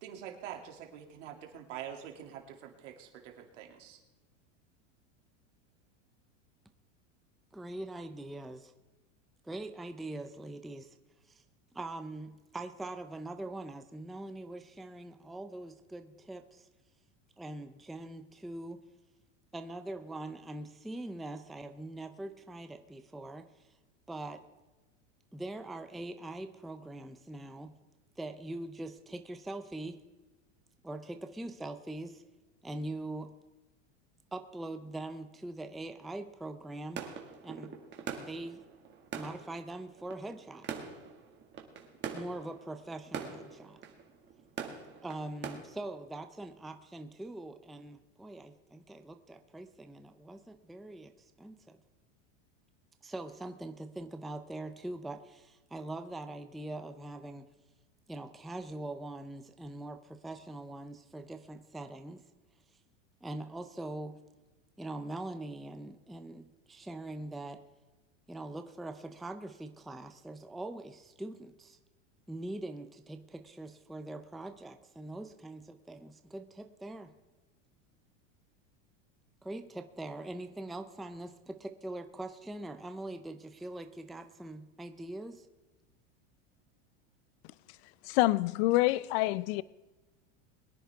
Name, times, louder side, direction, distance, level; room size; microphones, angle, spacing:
voice 1, 0.0-4.0, right 9 dB, 75° right, 2.7 m, -45 dB
voice 2, 7.5-8.7 9.4-10.9 11.3-11.4 11.7-16.7 17.4-18.8 19.5-23.5 24.1-24.4 25.3-27.7 28.2-30.0 30.8-32.2 32.6-33.4 34.3-37.1 37.4-37.8 38.2-38.7 39.2-40.7 42.1-43.8 45.0-51.8 53.0-57.5 58.1-62.2 63.2-64.2 64.8-67.6 68.3-71.8 72.3-77.1 79.4-85.5, right 2 dB, ahead, 0.4 m, -42 dB
sound 1, 37.0-45.6, right 7 dB, 30° right, 2.0 m, -44 dB
voice 3, 88.1-89.6, left 18 dB, 60° left, 0.5 m, -26 dB
23.0 x 10.0 x 3.5 m
supercardioid pair, 140°, 37 cm